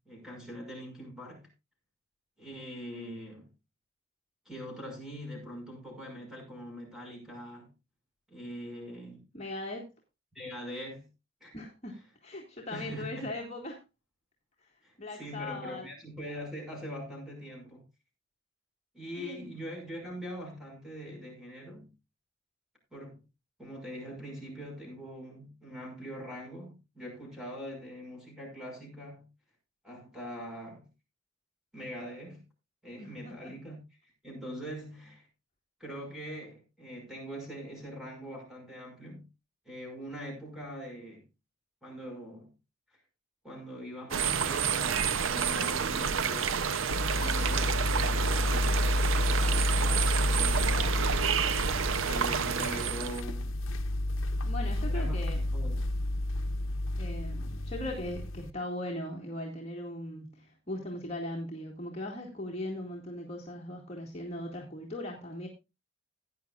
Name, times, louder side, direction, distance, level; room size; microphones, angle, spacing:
voice 1, 0.0-1.4 2.4-3.5 4.5-7.7 8.3-9.2 10.3-11.1 11.4-11.6 12.7-13.3 14.8-17.8 18.9-21.9 22.9-23.2 23.6-29.3 29.8-30.9 31.7-32.4 32.8-33.8 34.2-35.3 35.8-39.3 39.7-41.2 41.8-42.5 43.4-46.6 47.1-50.9 52.0-53.5 54.9-55.9, equal, ahead, 5.7 m, -42 dB
voice 2, 9.3-9.8 11.5-13.8 15.0-15.8 19.2-19.4 33.0-33.5 50.7-51.1 54.4-55.4 57.0-65.5, left 1 dB, 30° left, 2.0 m, -39 dB
sound 1, 44.1-53.2, right 7 dB, 75° right, 0.7 m, -29 dB
sound 2, 46.9-58.5, left 1 dB, 75° left, 0.9 m, -30 dB
17.0 x 9.7 x 2.4 m
head